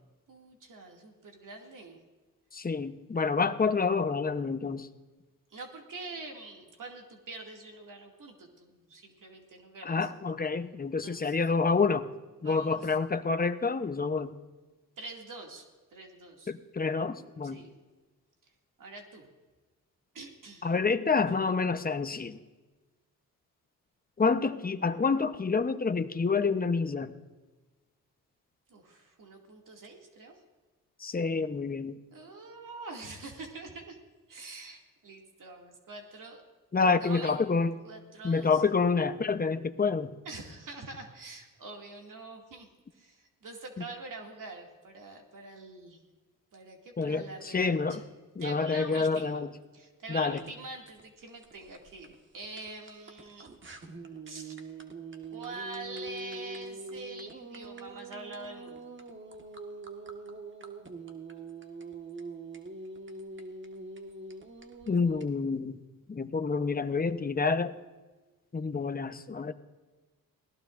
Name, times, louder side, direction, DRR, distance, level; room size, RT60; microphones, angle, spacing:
voice 1, 0.3-2.0 5.5-10.0 11.0-11.4 12.4-13.0 15.0-15.7 15.9-16.5 17.4-17.7 18.8-19.3 20.1-20.7 28.7-30.3 32.1-34.0 34.3-36.4 37.0-37.4 37.8-38.8 40.2-46.0 46.5-48.0 48.4-49.4 49.7-53.5 54.3-54.6 55.3-58.9, right 3 dB, 60° right, 1 dB, 2.4 m, -45 dB
voice 2, 2.5-4.9 9.9-12.0 12.4-14.3 16.5-17.6 20.6-22.4 24.2-27.1 31.0-32.0 36.7-37.7 38.2-40.1 47.0-48.0 48.4-49.5 50.1-50.4 64.9-65.8 66.1-67.7 68.5-69.5, left 4 dB, 25° left, 10 dB, 0.8 m, -28 dB
sound 1, 50.4-65.2, right 3 dB, 35° right, 1.5 m, -44 dB
27.5 x 17.5 x 2.5 m, 1.3 s
cardioid pair, 65°, 35 cm